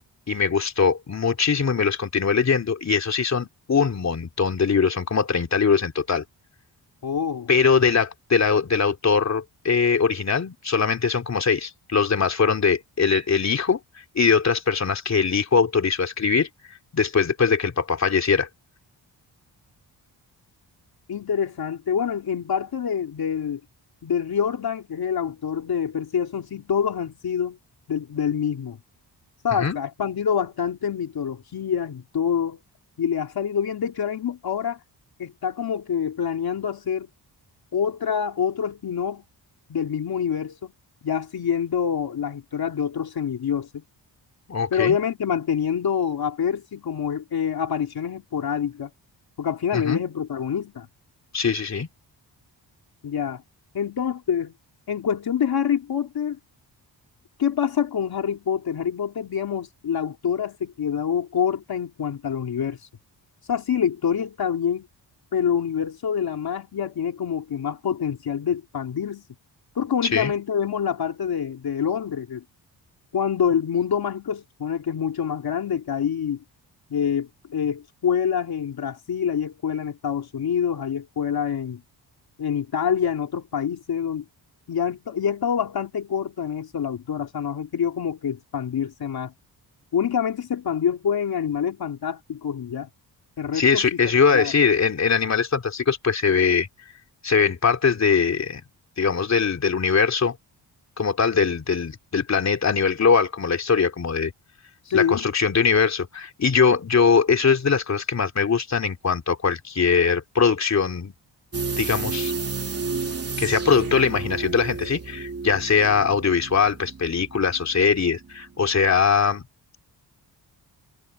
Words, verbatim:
y me gustó muchísimo y me los continué leyendo y eso sí son un montón de libros, son como treinta libros en total. Uh, Pero de la, de la- del autor eh, original solamente son como seis. Los demás fueron de el, el hijo y de otras personas que el hijo autorizó a escribir después, después de que el papá falleciera. interesante. Bueno, en, en parte de, del de Riordan, que es el autor de Percy Jackson, sí, todos han sido del, del mismo. ¿Sabes? Ujú. Ha expandido bastante en mitologías y todo, y le ha salido bien. De hecho, ahora mismo, ahora está como que planeando hacer otra, otro spin-off del mismo universo, ya siguiendo las historias de otros semidioses, Ok, pero obviamente manteniendo a Percy como eh, apariciones esporádicas, porque al final él ujú. es el protagonista. Sí, sí, sí. Ya. Entonces, en cuestión de Harry Potter, ¿qué pasa con Harry Potter? Harry Potter, digamos, la autora se quedó corta en cuanto al universo. O sea, sí, la historia está bien, pero el universo de la magia tiene como que más potencial de expandirse. Porque Sí, únicamente vemos la parte de, de Londres, de- cuando el mundo mágico se supone que es mucho más grande, que hay eh, eh, escuelas en Brasil, hay escuelas en Estados Unidos, hay escuelas en en Italia, en otros países, donde, y, ha, est- y ha estado bastante corto en eso la autora, o sea, no ha querido como que expandirse más. Únicamente se expandió fue en Animales Fantásticos y ya. El sí, resto eso, sí se eso iba a queda. decir. En, en Animales Fantásticos, pues se ve, se ven partes de, digamos, del, del universo como tal, del, del, del planeta a nivel global, como la historia, como de la Sí, construcción de universo. Y yo, yo, eso es de las cosas que más me gustan en cuanto a cualquier producción, digamos, que sea producto de la imaginación de la gente, sí, ya sea audiovisual, pues películas o series, o sea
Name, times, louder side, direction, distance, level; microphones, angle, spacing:
voice 1, 0.3-6.2 7.5-13.8 14.1-16.5 16.9-18.5 29.5-29.8 44.5-45.0 49.7-50.0 51.3-51.9 70.1-70.3 93.5-96.7 97.2-98.6 99.0-100.4 101.0-104.3 104.9-111.1 111.8-112.3 113.4-119.4, left 5 dB, 40° left, 3.2 m, -21 dB
voice 2, 7.0-7.5 21.1-23.6 24.0-27.6 27.9-28.8 29.4-32.6 33.0-34.8 35.2-37.1 37.7-39.2 39.7-40.7 41.0-43.8 44.7-48.9 49.4-50.9 53.0-53.4 53.7-54.5 54.9-56.4 57.4-62.8 63.5-64.8 65.3-69.2 69.7-72.4 73.1-76.4 76.9-81.8 82.4-84.2 84.7-89.3 89.9-92.9 93.4-94.0 94.3-94.5 104.8-105.2, left 8 dB, 60° left, 2.9 m, -26 dB
sound 1, 111.5-118.3 118.6-118.7, right 4 dB, 35° right, 3.1 m, -31 dB
wide cardioid pair, 150°, 43 cm